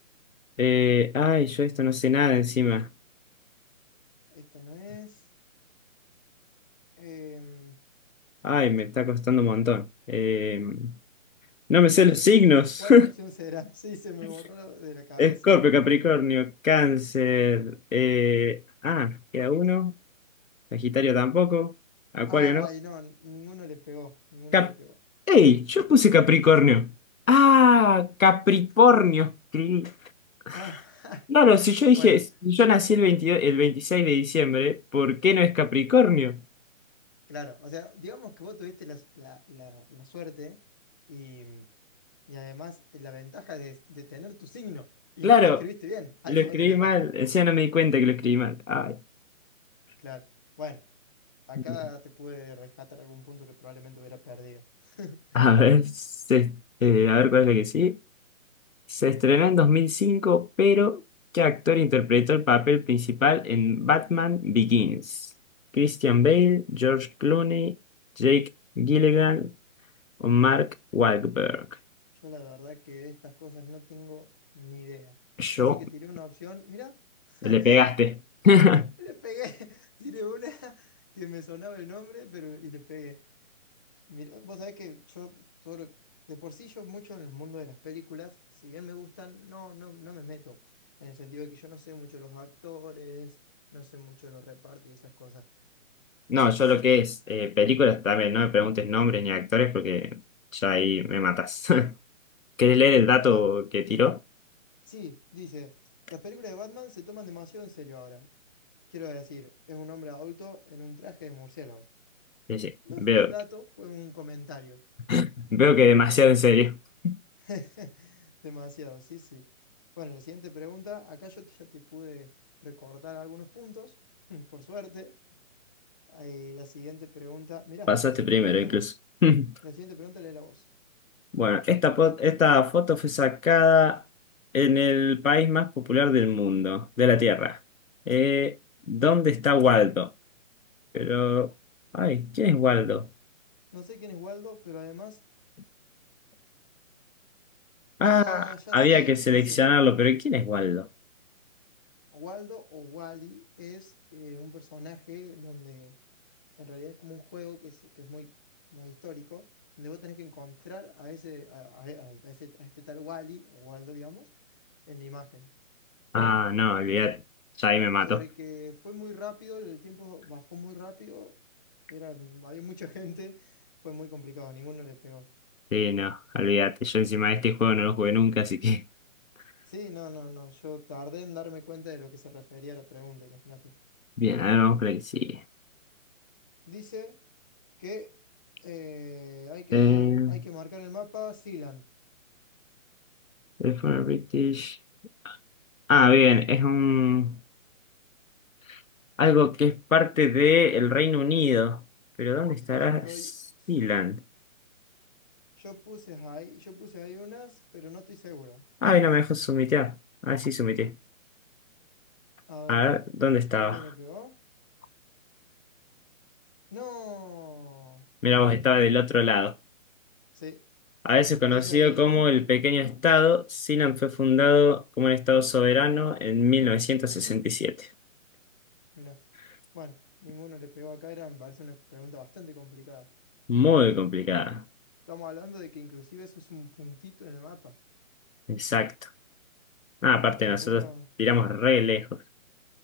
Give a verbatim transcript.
Eh, ay, yo esto no sé nada encima. Esta no es. em, Ay, me está costando un montón. Eh, no me sé los signos. ¿Cuál opción será? Sí, se me borró de la cabeza. Escorpio, Capricornio, Cáncer. Eh, ah, queda uno. Sagitario tampoco. Acuario no. Ay, no, ninguno le pegó. Ninguno le Cap pegó. ¡Ey! Yo puse Capricornio. Ah, Capricornio. escribí. Ah, Claro, si yo dije, bueno, si yo nací el veintidós el veintiséis de diciembre, ¿por qué no es Capricornio? claro. O sea, digamos que vos tuviste la, la- la- la suerte y, y además la ventaja de, de tener tu signo. Y vos lo Claro, escribiste bien. Lo Algo bueno escribí le mal. falta. Encima no me di cuenta que lo escribí mal. Ay. Claro. Bueno, acá te pude rescatar algún punto que probablemente hubiera perdido. A ver, se- eh, a ver cuál es la que sí. Se estrenó en dos mil cinco, pero ¿qué actor interpretó el papel principal en Batman Begins? Christian Bale, George Clooney, Jake Gyllenhaal o Mark Wahlberg. Yo la verdad que de estas cosas no tengo ni idea. Así Yo que tiré una opción. Mira, le pegaste. le pegué. Tiré una que me sonaba el nombre, pero y le pegué. Mira, vos sabés que yo, todo lo- de por sí yo mucho en el mundo de las películas, si bien me gustan, no, no, no me meto. En el sentido de que yo no sé mucho de los actores, no sé mucho de los repartos y esas cosas. No, yo lo que es eh, películas también, no me preguntes nombres ni actores porque ya ahí me matas. ¿Querés leer el Bueno, dato que tiró? sí, dice, las películas de Batman se toman demasiado en serio ahora. Quiero decir, es un hombre adulto en un traje de murciélago. Sí, sí, No fue un veo, dato, fue un comentario. veo que demasiado en serio. Demasiado, sí, sí. Bueno, la siguiente pregunta, acá yo ya te pude recordar algunos puntos, por suerte. Eh, la siguiente pregunta, mirá, Pasaste primero esta, incluso. la siguiente pregunta lee la voz. Bueno, esta, po- esta foto fue sacada en el país más popular del mundo, de la Tierra. Eh, ¿dónde está Waldo? Pero, ay, ¿quién es Waldo? No sé quién es Waldo, pero además, ah, ah, ya había que sé, ya sé. seleccionarlo, pero ¿quién es Waldo? Waldo o Wally es eh, un personaje donde en realidad es como un juego que es, que es muy, muy histórico, donde vos tenés que encontrar a ese, a, a- a ese- a este tal Wally, o Waldo, digamos, en la imagen. Ah, no, olvidate. Ya ahí me mató. Sobre que fue muy rápido, el tiempo bajó muy rápido, eran, había mucha gente, fue muy complicado, ninguno le pegó. Sí, no, olvídate. Yo encima de este juego no lo jugué nunca, así que. Sí, no, no, no, yo tardé en darme cuenta de lo que se refería a la pregunta, imagínate. Bien, a ver, vamos con la que sigue. Dice que eh, hay que Eh, hay que marcar el mapa Sealand. Telephone British. Ah, bien, es un. Algo que es parte del Reino Unido. Pero ¿dónde estará Estoy. Sealand? Yo puse ahí, yo puse ahí unas, pero no estoy seguro. Ay, no me dejó sumitear. Ah, sí, sumité. A A ver, ver, ¿dónde ¿alguien le estaba? pegó? ¡No! Mira, vos estaba del otro lado. Sí, A veces es conocido como verdad. el Pequeño Estado, Sealand fue fundado como un estado soberano en mil novecientos sesenta y siete. Mirá. Bueno, ninguno le pegó acá, era, me parece una pregunta bastante complicada. Muy complicada. Estamos hablando de que inclusive eso es un puntito en el mapa. Exacto. Ah, aparte nosotros Ninguno. tiramos re lejos.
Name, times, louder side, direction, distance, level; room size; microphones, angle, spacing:
voice 1, 0.6-2.9 8.4-11.0 11.7-13.1 15.2-19.9 20.7-21.7 22.1-22.7 24.5-24.7 25.3-26.9 27.3-29.9 30.5-30.6 31.3-36.4 45.2-45.6 46.3-49.0 51.7-51.8 55.3-58.0 58.9-61.0 61.3-65.3 65.7-67.7 68.2-68.5 68.8-69.5 70.2-71.7 75.4-75.8 77.4-78.9 96.3-100.2 100.5-101.9 102.6-104.2 112.5-112.7 113.0-113.3 115.1-116.8 117.0-117.2 127.9-128.9 129.2-129.5 131.3-134.0 134.5-137.6 138.1-138.5 138.9-140.1 140.9-141.5 141.9-143.1 148.0-150.9 166.1-167.2 167.6-168.2 175.7-178.8 184.2-185.4 189.7-190.4 193.6-194.8 195.2-195.4 195.9-197.4 198.7-198.8 199.2-201.8 202.2-203.1 203.7-204.2 208.8-209.9 210.2-210.9 212.7-213.8 218.2-219.5 221.0-227.9 233.5-234.6 238.5-239.1 240.0-240.9 241.2-242.1, left 6 dB, 75° left, 1.2 m, -22 dB
voice 2, 4.3-5.2 7.0-7.8 11.9-12.4 12.8-15.5 22.3-24.9 30.5-31.2 31.5-32.2 37.3-40.6 41.1-41.7 42.3-44.9 45.2-47.1 50.0-50.3 50.6-50.8 51.5-55.2 72.2-74.3 74.5-75.1 75.6-77.0 77.3-77.8 79.0-83.2 84.1-86.0 86.3-88.4 88.6-90.6 91.0-93.4 93.7-95.4 103.3-103.5 104.9-105.7 106.1-108.3 108.9-111.8 112.8-114.8 117.4-119.5 120.0-122.3 122.6-124.0 124.3-125.1 126.1-128.8 129.6-130.6 143.7-145.2 148.0-149.6 152.1-156.0 156.6-158.3 158.7-159.5 159.8-164.3 164.9-165.5 168.1-171.4 171.9-175.3 179.7-183.7 186.7-187.2 187.8-188.2 188.6-191.9 202.7-203.3 203.6-203.8 205.6-208.6 212.5-212.8 213.5-214.4 216.7-218.1 220.3-220.6 221.5-222.2 228.9-229.2 229.7-233.1 235.1-237.8 240.2-241.1, left 5 dB, 15° left, 0.9 m, -42 dB
16.0 x 5.9 x 5.2 m
hypercardioid pair, 170°, 41 cm